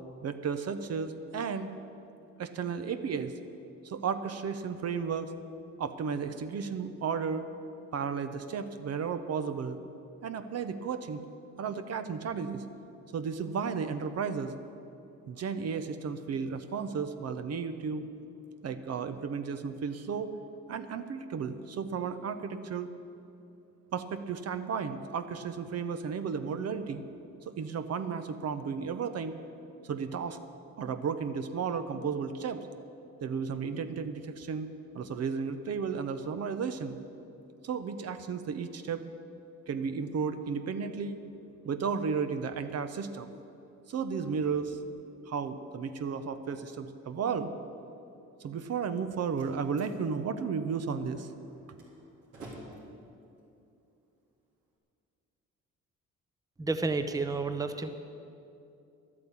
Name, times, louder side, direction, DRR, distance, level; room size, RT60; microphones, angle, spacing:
voice 1, 0.2-1.7 2.4-3.3 3.8-5.3 5.8-7.5 7.9-9.8 10.2-11.2 11.6-12.6 13.1-14.5 15.3-18.0 18.6-20.3 20.7-22.9 23.9-27.0 27.4-29.4 29.8-30.4 30.8-32.7 33.2-37.0 37.6-39.0 39.7-41.2 41.6-43.3 43.9-44.8 45.3-47.5 48.4-51.3, right 6 dB, 55° right, 9 dB, 0.8 m, -33 dB
Slam, 48.9-54.8, right 1 dB, 85° right, 3.5 m, -53 dB
voice 2, 56.6-57.9, right 3 dB, 10° right, 8 dB, 0.7 m, -30 dB
11.5 x 8.6 x 8.6 m, 2.7 s
cardioid pair, 90°, 30 cm